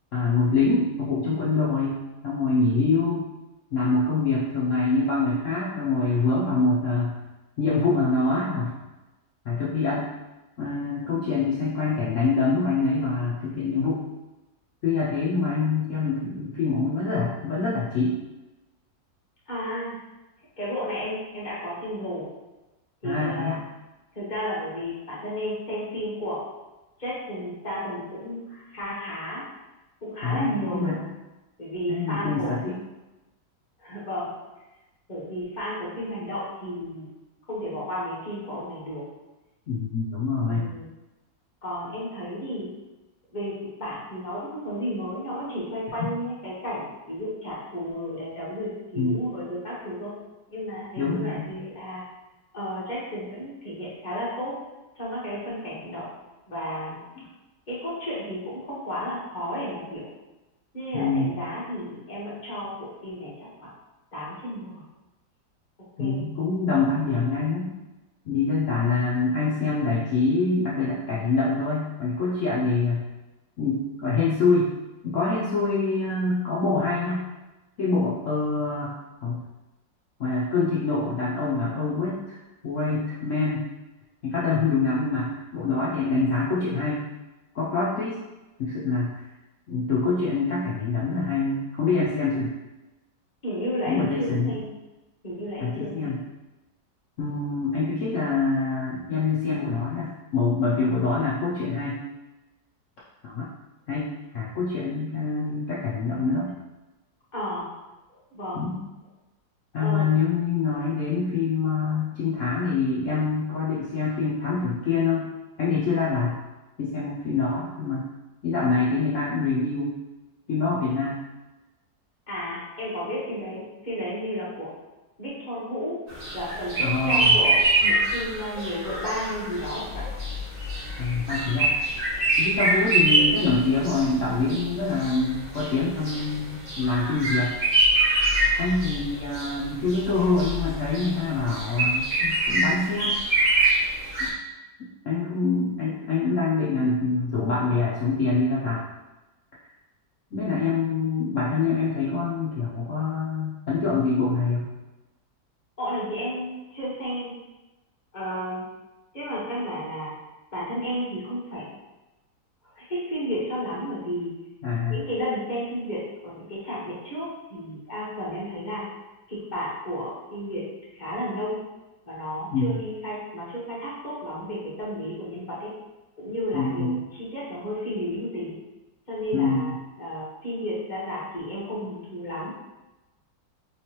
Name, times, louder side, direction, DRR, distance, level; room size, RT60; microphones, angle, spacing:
voice 1, 0.1-3.3 3.7-7.1 7.6-8.8 9.4-10.1 10.6-14.0 14.8-18.2 23.0-23.6 30.2-31.1 31.9-32.8 39.7-40.7 46.0-46.1 49.0-49.2 51.0-51.5 60.9-61.3 66.0-67.7 68.2-73.0 73.6-74.7 75.0-77.2 77.8-79.4 80.2-82.4 82.6-83.7 84.2-87.0 87.5-88.2 88.6-89.1 89.7-92.5 93.8-94.6 95.6-96.2 97.2-102.0 103.2-103.5 103.9-104.1 104.3-106.5 108.5-108.8 109.7-115.3 115.6-116.3 116.8-118.0 118.4-119.9 120.5-121.2 126.8-127.4 131.0-131.7 132.4-137.5 138.6-143.2 144.2-144.3 145.1-148.8 150.3-154.7 164.6-165.0 172.5-172.8 176.5-177.0 179.3-179.7, left 4 dB, 75° left, -6 dB, 0.7 m, -25 dB
voice 2, 19.5-20.0 20.6-22.3 23.0-23.5 24.1-26.4 27.0-29.4 30.0-31.0 31.6-32.5 33.8-34.3 35.1-37.1 37.5-39.0 40.5-40.9 41.6-42.7 43.3-50.1 50.5-52.0 52.5-54.5 54.9-56.0 56.5-57.0 57.7-60.1 60.7-63.7 64.1-64.8 66.0-66.2 93.4-94.7 95.2-96.1 107.3-107.7 108.3-108.6 109.8-110.0 122.3-124.7 125.2-126.0 126.3-130.0 155.8-157.3 158.1-158.6 159.1-160.1 160.5-161.7 162.7-164.3 164.9-167.2 167.5-168.8 169.3-170.6 170.9-171.6 172.1-175.7 176.2-178.6 179.1-182.5, equal, 30° left, -8 dB, 1.0 m, -32 dB
sound 1, 126.1-144.3, right 2 dB, 35° right, 1.0 m, -24 dB
3.5 x 3.2 x 2.9 m, 1.1 s
omnidirectional pair, 2.0 m